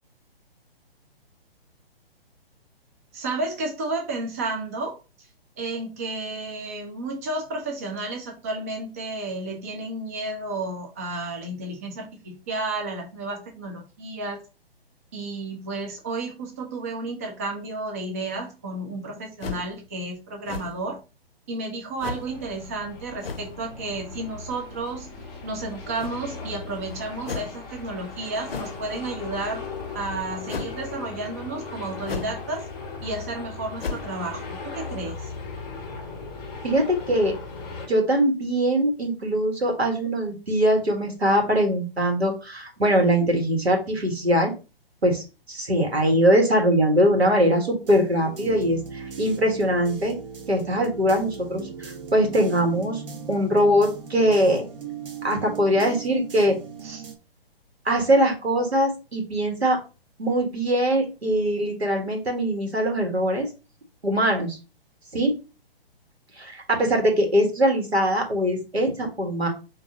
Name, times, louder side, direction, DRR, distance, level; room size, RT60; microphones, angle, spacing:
voice 1, 3.1-5.0 5.6-14.4 15.1-21.0 21.5-25.1 25.4-29.7 29.9-32.7 33.0-35.3 56.8-57.1, right 2 dB, 15° right, 2 dB, 0.3 m, -32 dB
sound 1, 19.4-19.8 20.4-20.9 22.0-22.4 23.2-23.5 25.9-26.4 27.2-27.6 28.5-28.9 30.5-30.8 32.1-32.5 32.8-32.9 33.8-34.2, left 5 dB, 70° left, 0.6 m, -34 dB
sound 2, 22.0-37.9, left 4 dB, 15° left, 0.7 m, -38 dB
voice 2, 36.6-37.3 37.9-44.5 45.0-50.2 50.5-53.0 53.3-54.6 55.2-56.5 57.8-59.8 60.2-63.5 64.0-64.6 65.1-65.3 66.4-69.5, equal, 85° right, 2 dB, 1.6 m, -22 dB
sound 3, 47.8-57.2, right 5 dB, 60° right, 1.0 m, -38 dB
4.5 x 2.6 x 2.7 m, 0.30 s
figure-of-eight pair, 130°, 31 cm